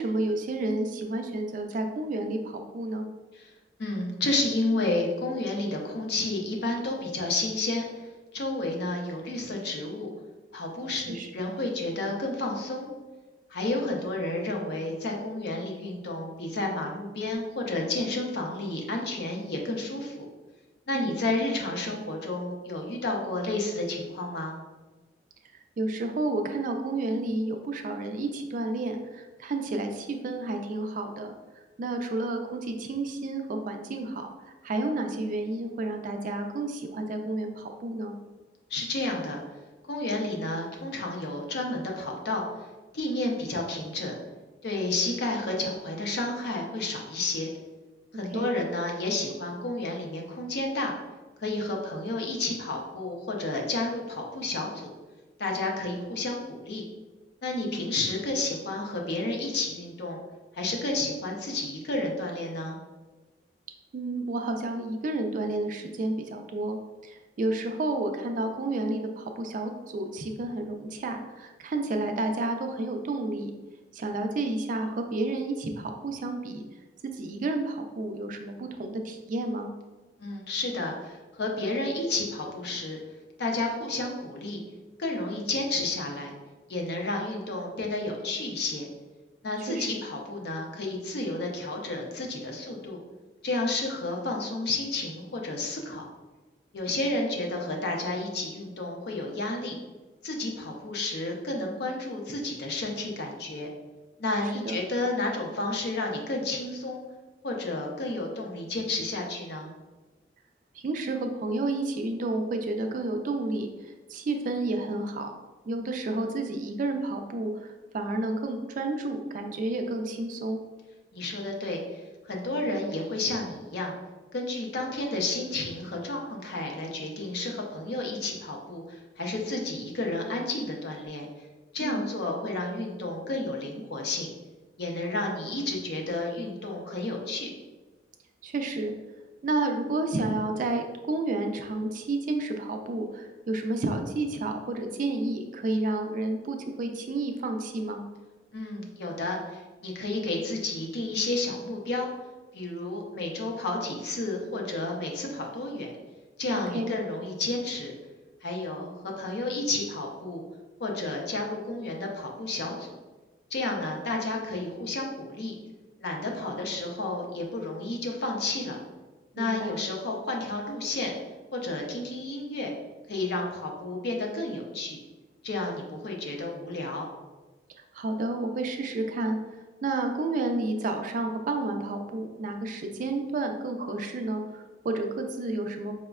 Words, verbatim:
什么有些人喜欢选择在公园里跑步呢？嗯，这是因为公园里的空气一般都比较新鲜，周围呢有绿色植物，跑步时是是，人会觉得更放松。还有很多人认为在公园里运动比在马路边或者健身房里安全也更舒服。那你在日常生活中有遇到过类似的情况吗？有时候我看到公园里有不少人一起锻炼，看起来气氛还挺好的。那除了空气清新和环境好，还有哪些原因会让大家更喜欢在公园跑步呢？是这样的，公园里呢通常有专门的跑道，地面比较平整，对膝盖和脚踝的伤害会少一些。很多 OK，人呢也喜欢公园里面空间大，可以和朋友一起跑步或者加入跑步小组，大家可以互相鼓励。那你平时更喜欢和别人一起运动，还是更喜欢自己一个人锻炼呢？嗯，我好像一个人锻炼的时间比较多。有时候我看到公园里的跑步小组气氛很融洽，看起来大家都很有动力。想了解一下和别人一起跑步相比，自己一个人跑步有什么不同的体验吗？嗯，是的，和别人一起跑步时，大家互相鼓励，更容易坚持下来，也能让运动变得有趣一些。那自己确实，跑步呢，可以自由地调整自己的速度，这样适合放松心情或者思考。有些人觉得和大家一起运动会有压力，自己跑步时更能关注自己的身体感觉。那你觉是的。得哪种方式让你更轻松，或者更有动力坚持下去呢？平时和朋友一起运动会觉得更有动力，气氛也很好。有的时候自己一个人跑步反而能更专注，感觉也更轻松。你说的对，很多人也会像你一样，根据当天的心情和状况态来决定是和朋友一起跑步，还是自己一个人安静的锻炼。这样嗯，做会让运动更有灵活性，也能让你一直觉得运动很有趣。确实。那如果想要在公园长期坚持跑步，有什么小技巧或者建议可以让人不轻会轻易放弃吗？嗯，有的，你可以给自己定一些小目标，比如每周跑几次，或者每次跑多远，这样你 OK，更容易坚持。还有和朋友一起跑步，或者加入公园的跑步小组，这样呢，大家可以互相鼓励，懒得跑的时候也不容易就放弃了。那有明白。时候换条路线，或者听听音乐，可以让跑步变得更有趣，这样你不会觉得无聊。好的，我会试试看。那公园里早上和傍晚跑步，哪个时间段更合适呢？或者各自有什么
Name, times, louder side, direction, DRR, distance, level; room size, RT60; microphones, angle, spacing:
voice 1, 0.0-3.1 11.1-11.3 20.9-21.2 25.8-31.3 31.8-34.3 34.6-38.1 48.3-48.5 57.5-57.8 63.9-66.8 67.0-73.5 73.9-76.6 77.1-79.7 89.7-89.9 104.4-104.8 110.7-115.3 115.7-120.6 131.8-132.0 138.4-138.9 139.4-148.0 156.7-156.9 169.4-169.8 177.9-179.4 179.8-185.9, right 2 dB, 45° right, 5 dB, 0.3 m, -31 dB
voice 2, 3.8-7.8 8.3-10.1 10.5-12.9 13.5-20.2 20.9-24.6 38.7-39.4 39.9-42.7 42.9-44.1 44.6-47.5 48.1-50.9 51.4-54.9 55.4-56.8 57.4-60.2 60.5-62.8 80.2-83.0 83.4-84.6 85.0-86.4 86.7-88.9 89.4-93.0 93.4-96.0 96.7-99.8 100.2-103.7 104.2-107.0 107.4-109.7 121.1-121.8 122.2-123.9 124.3-131.3 131.7-134.3 134.8-137.5 148.5-152.1 152.5-155.9 156.4-157.9 158.4-160.4 160.8-162.9 163.5-165.5 166.0-168.8 169.3-171.1 171.5-172.7 173.1-175.0 175.4-177.1, left 2 dB, 60° left, 1 dB, 0.6 m, -31 dB
4.8 x 2.1 x 2.3 m, 1.2 s
head